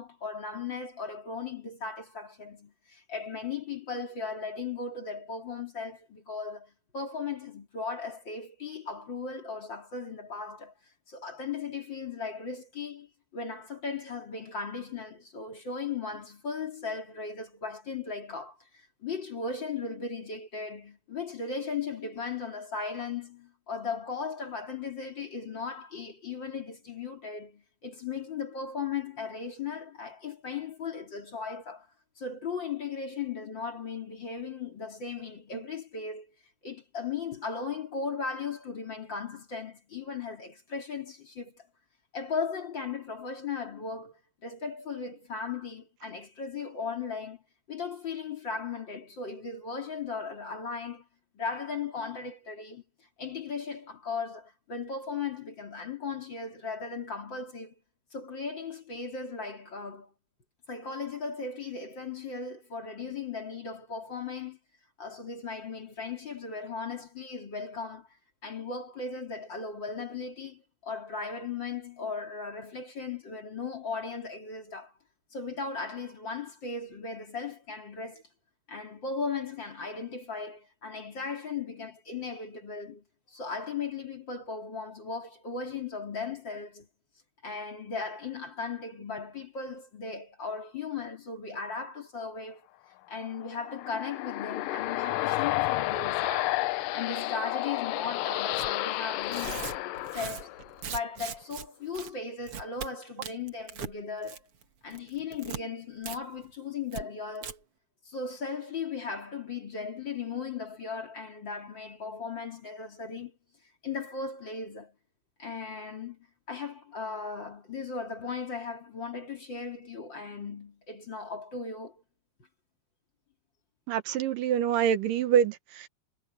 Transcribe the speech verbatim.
or numbness or a chronic dissatisfactions. Yet many people fear letting go to their perform self because performance has brought a safety, approval, or success in the past. So authenticity feels like risky when acceptance has been conditional. So showing one's full self raises questions like uh, which versions will be rejected, which relationship depends on the silence, or the cost of authenticity is not e- evenly distributed. It's making the performance irrational. Uh, if painful, it's a choice. So true integration does not mean behaving the same in every space. It uh, means allowing core values to remain consistent even as expressions shift. A person can be professional at work, respectful with family, and expressive online without feeling fragmented. So, if these versions are aligned rather than contradictory, integration occurs when performance becomes unconscious rather than compulsive. So, creating spaces like uh, psychological safety is essential for reducing the need of performance. Uh, so, this might mean friendships where honesty is welcome and workplaces that allow vulnerability or private moments or uh, reflections where no audience exists. So, without at least one space where the self can rest and performance can identify, and exhaustion becomes inevitable. So, ultimately, people perform versions of themselves and they are inauthentic, but people they are human, so we adapt to survive and we have to connect with them and we have to shoot from this. And this tragedy is not ours, so we have these selves, but that so few spaces allow us to bring them together. And healing begins not with choosing the real. So selfly we have to be gently removing the fear and that made performance necessary in the first place. And I have uh, these were the points I have wanted to share with you, and it's now up to you. Absolutely, you know, I agree with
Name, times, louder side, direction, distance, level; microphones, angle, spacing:
voice 1, 0.0-10.7 11.1-31.9 32.2-36.3 36.6-41.7 42.1-47.4 47.7-51.0 51.3-52.8 53.2-57.7 58.1-60.1 60.7-64.6 65.0-68.1 68.4-74.9 75.3-78.2 78.7-86.9 87.4-92.6 93.1-96.7 96.9-99.6 100.1-100.6 100.8-104.4 104.8-107.6 108.0-113.3 113.8-114.9 115.4-122.0, left 5 dB, 35° left, 2.9 m, -37 dB
sound 1, 93.4-100.9, left 17 dB, 80° left, 2.2 m, -31 dB
Tearing, 98.5-98.7 99.2-101.6 101.9-102.1 102.4-102.9 103.2-103.9 104.2-104.6 104.9-105.6 106.0-106.2 106.4-106.5 106.9-107.0 107.3-107.5, right 7 dB, 50° right, 2.0 m, -39 dB
voice 2, 123.9-125.9, right 9 dB, 75° right, 2.7 m, -26 dB
omnidirectional pair, 4.1 m